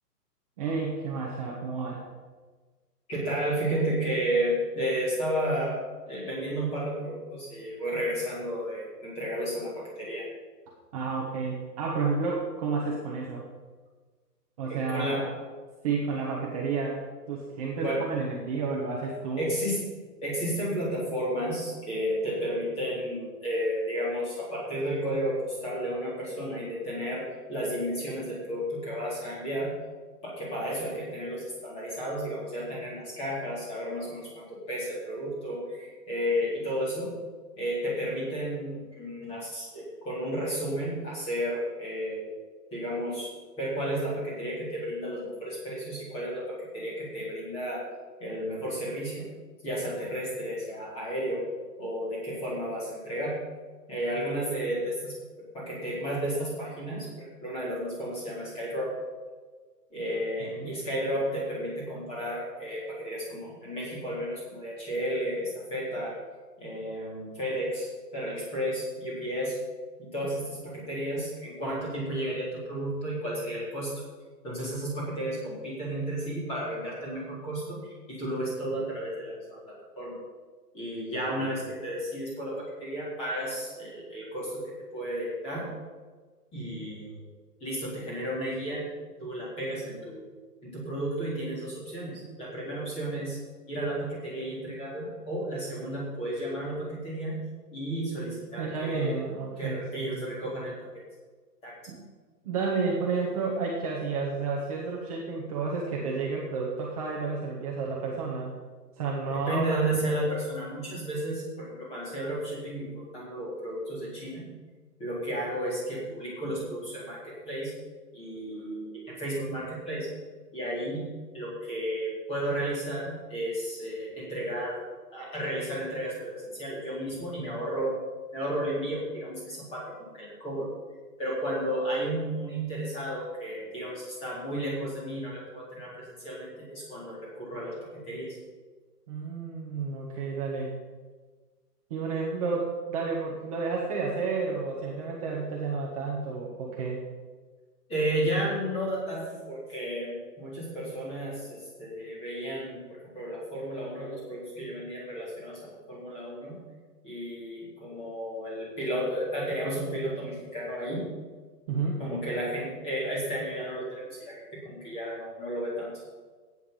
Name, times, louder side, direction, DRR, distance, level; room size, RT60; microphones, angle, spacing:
voice 1, 0.6-2.0 10.9-13.4 14.6-15.2 15.8-19.5 60.4-60.8 98.6-100.1 101.9-102.0 102.4-108.5 109.0-109.8 139.1-140.7 141.9-147.0 161.7-162.0, right 4 dB, 20° right, -3 dB, 1.4 m, -31 dB
voice 2, 3.1-5.8 6.1-10.3 14.7-15.3 17.8-18.0 19.4-19.8 20.2-29.7 30.2-37.1 37.6-42.3 42.7-43.3 43.6-47.8 48.2-49.2 49.6-51.5 51.8-53.4 53.9-58.9 59.9-66.2 66.6-69.6 70.0-73.9 74.4-77.8 78.1-80.2 80.7-85.7 86.5-87.2 87.6-90.3 90.6-93.4 93.7-97.4 97.7-99.2 99.6-100.8 101.6-101.8 109.3-114.5 115.0-117.7 118.1-120.1 120.5-121.1 121.3-124.8 125.1-128.0 128.3-130.7 131.2-137.7 138.1-138.4 147.9-156.6 157.0-161.1 162.0-165.9, right 1 dB, 10° left, -6 dB, 3.9 m, -32 dB
13.5 x 9.6 x 5.4 m, 1.4 s
hypercardioid pair, 160°, 48 cm